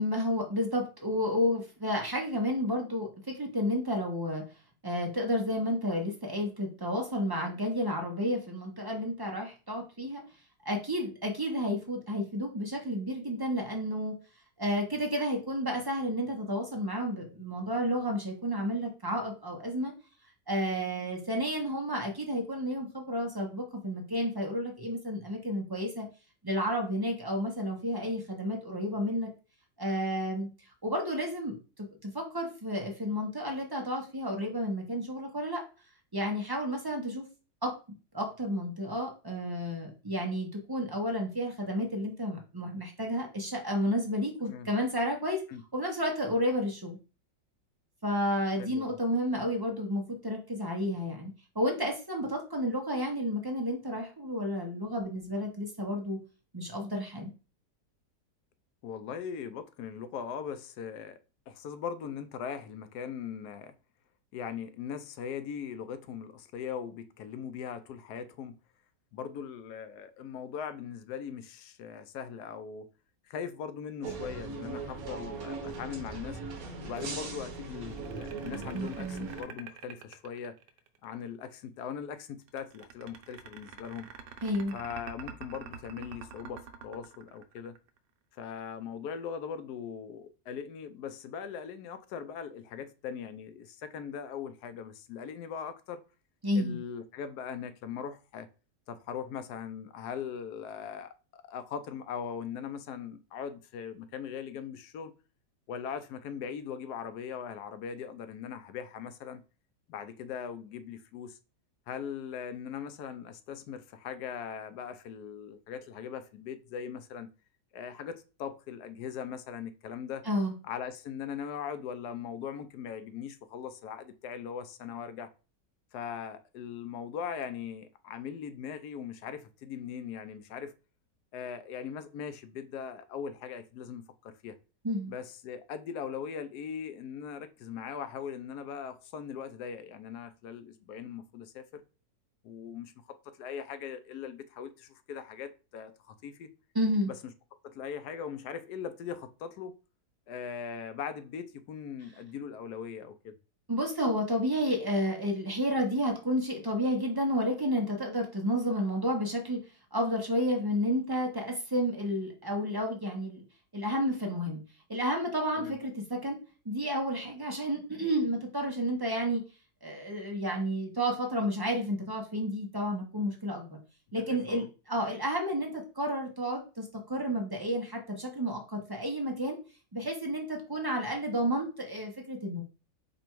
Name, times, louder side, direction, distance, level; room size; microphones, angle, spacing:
voice 1, 0.0-4.4 4.8-10.2 10.6-14.2 14.6-19.9 20.5-26.1 26.4-29.3 29.8-30.5 30.8-35.6 36.1-37.3 37.6-37.7 38.1-45.4 45.7-47.0 48.0-56.2 56.5-57.3 78.7-79.3 84.4-84.7 96.4-96.8 120.3-120.5 134.8-135.1 146.7-147.1 153.7-159.6 159.9-163.4 163.7-164.6 164.9-166.4 166.6-169.4 169.8-173.8 174.1-179.6 179.9-182.6, equal, 40° right, 0.3 m, -31 dB
voice 2, 48.6-49.0 58.8-61.2 61.5-63.7 64.3-68.6 69.1-72.9 73.3-76.4 76.8-80.6 81.0-84.1 84.7-87.8 88.3-96.0 96.5-98.5 98.9-105.1 105.7-109.4 109.9-111.4 111.9-117.3 117.7-120.3 120.6-125.3 125.9-130.7 131.3-134.6 135.1-141.8 142.4-143.0 143.3-146.5 147.1-147.2 147.6-149.7 150.3-153.3 165.5-165.8 174.2-174.7, left 7 dB, 75° left, 1.1 m, -40 dB
sound 1, 74.0-79.4, right 4 dB, 60° right, 1.3 m, -39 dB
sound 2, 77.9-81.0 82.5-88.0, right 7 dB, 80° right, 1.3 m, -46 dB
5.1 x 2.3 x 4.5 m
omnidirectional pair, 1.9 m